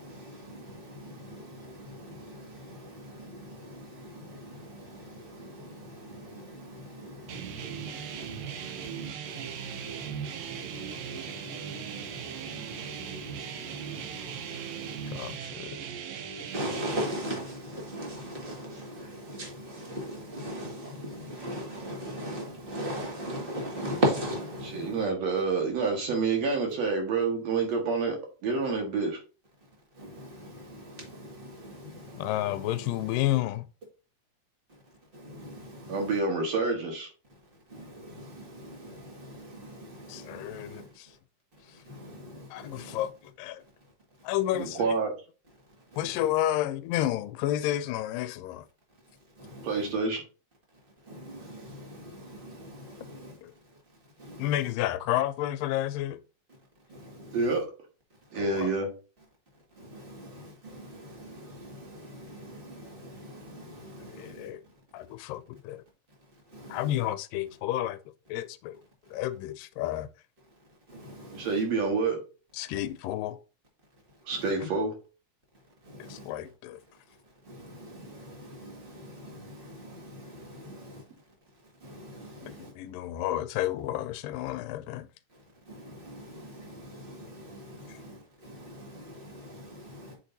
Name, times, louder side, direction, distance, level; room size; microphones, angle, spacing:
voice 1, 0.0-15.4 15.6-15.7 16.4-25.1 29.9-33.4 34.7-34.8 35.1-36.2 37.7-40.9 41.6-43.1 44.5-44.7 45.9-46.3 49.4-50.0 51.0-53.4 54.2-54.7 56.9-57.6 58.5-58.7 59.7-64.5 65.0-65.1 66.5-67.1 70.9-71.6 74.3-74.5 75.8-76.3 77.4-81.0 81.8-82.7 85.6-90.1, equal, 25° right, 1.2 m, -40 dB
sound 1, 7.3-17.1, right 8 dB, 80° right, 1.5 m, -38 dB
voice 2, 15.1-15.8 32.2-33.7 40.1-41.1 42.5-43.6 44.2-45.0 46.0-48.7 53.4-53.5 54.4-56.2 58.3-58.7 64.1-64.6 64.9-65.8 66.7-68.0 68.3-68.8 69.1-70.1 72.5-73.4 74.6-74.7 76.0-76.8 82.4-85.1, left 13 dB, 85° left, 2.2 m, -31 dB
voice 3, 24.7-29.2 35.9-37.1 44.5-45.1 49.6-50.2 57.3-57.7 58.3-58.9 71.3-72.2 74.3-74.9, right 4 dB, 60° right, 2.5 m, -28 dB
8.4 x 5.0 x 2.7 m
omnidirectional pair, 3.8 m